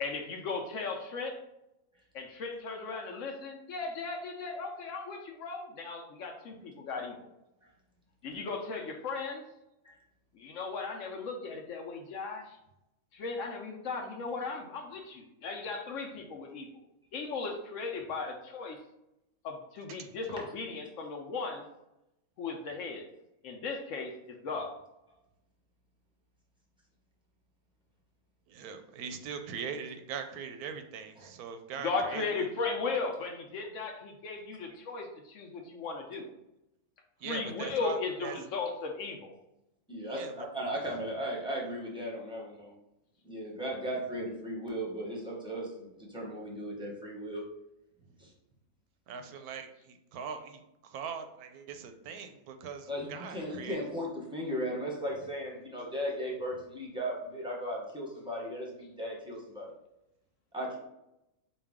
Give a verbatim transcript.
And if you go tell Trent, and Trent turns around and listen, yeah, Dad did that. Okay, I'm with you, bro. Now we got two people got even. Did you go tell your friends? You know what? I never looked at it that way, Josh. Trent, I never even thought. You know what? I'm I'm with you. Now you got three people with evil. Evil is created by a choice of to be disobedient from the one who is the head. In this case, is God. Yeah, he still created it. God created everything. So if God, God created, created free will, but he did not, he gave you the choice to choose what you want to do. Yeah, free will is the results of evil. Yeah, yeah. I kind of I, I, I agree with that on that one though. Yeah, God, God created free will, but it's up to us to determine what we do with that free will. I feel like he called he called like it's a thing because uh, you God can't, created. You can't point the finger at him. That's like saying, you know, Dad gave birth to me. God forbid I go out and kill somebody. That doesn't mean Dad killed somebody. I can't.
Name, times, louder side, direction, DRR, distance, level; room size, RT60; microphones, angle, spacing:
voice 1, 0.0-1.4 2.1-7.2 8.2-9.4 10.3-12.6 13.1-16.7 17.1-18.8 19.4-21.6 22.4-23.1 23.4-24.8 31.8-36.3 37.2-39.3, left 4 dB, 65° left, 2 dB, 0.9 m, -36 dB
voice 2, 28.5-32.5 37.2-38.4 40.1-40.3 48.0-48.1 49.1-53.8, right 6 dB, 90° right, 7 dB, 1.1 m, -41 dB
voice 3, 39.9-42.7 43.2-47.4 48.2-48.3 52.9-59.7 60.5-60.8, equal, 5° right, -4 dB, 0.8 m, -36 dB
5.1 x 2.3 x 3.5 m, 0.88 s
omnidirectional pair, 1.5 m